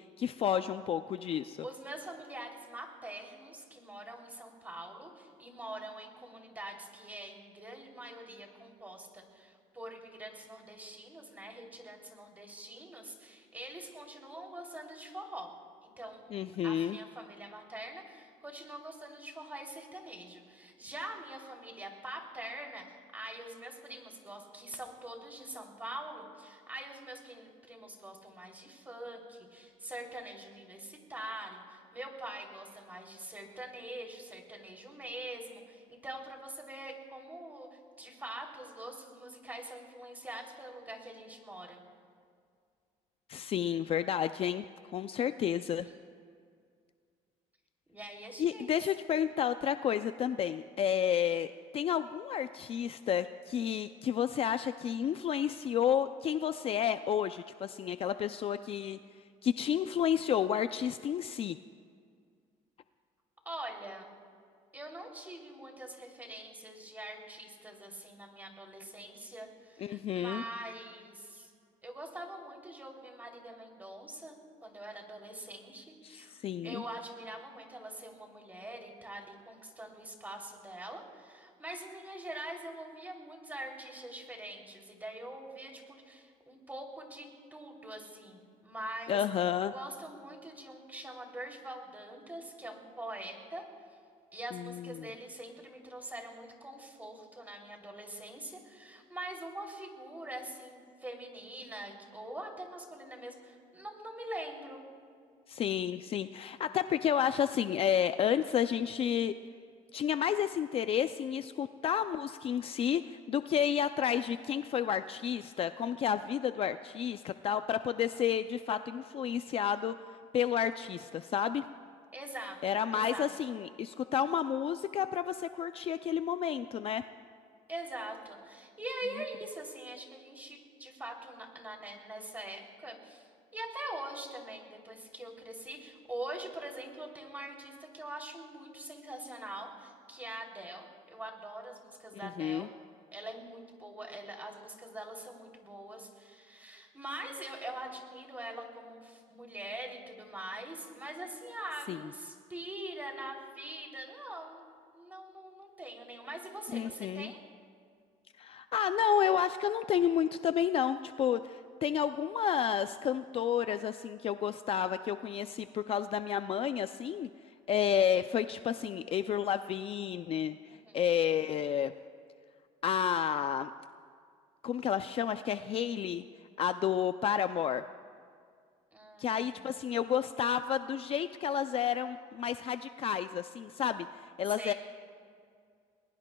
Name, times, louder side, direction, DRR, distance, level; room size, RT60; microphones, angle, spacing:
voice 1, 0.2-1.6 16.3-17.0 43.3-44.6 44.9-45.9 48.4-59.0 59.4-61.6 69.8-70.4 76.0-76.8 89.1-89.7 94.5-95.0 105.5-109.3 109.9-119.9 120.3-121.6 122.6-127.0 142.2-142.7 151.9-152.0 156.7-157.3 158.4-167.3 167.7-170.6 170.9-171.9 172.8-173.7 174.6-176.3 176.6-177.8 179.2-184.7, left 9 dB, 45° left, 11 dB, 0.4 m, -31 dB
voice 2, 1.6-15.5 15.8-41.8 45.8-45.9 47.9-48.8 63.4-64.1 64.7-71.5 71.8-76.3 76.6-89.2 89.6-94.0 94.3-104.9 122.1-122.6 122.9-123.3 127.7-142.7 143.1-154.7 154.9-157.4 170.7-171.2 178.9-179.7 184.4-184.7, right 1 dB, 10° right, 1 dB, 3.1 m, -44 dB
30.0 x 21.0 x 2.3 m, 2.2 s
cardioid pair, 110°, 14 cm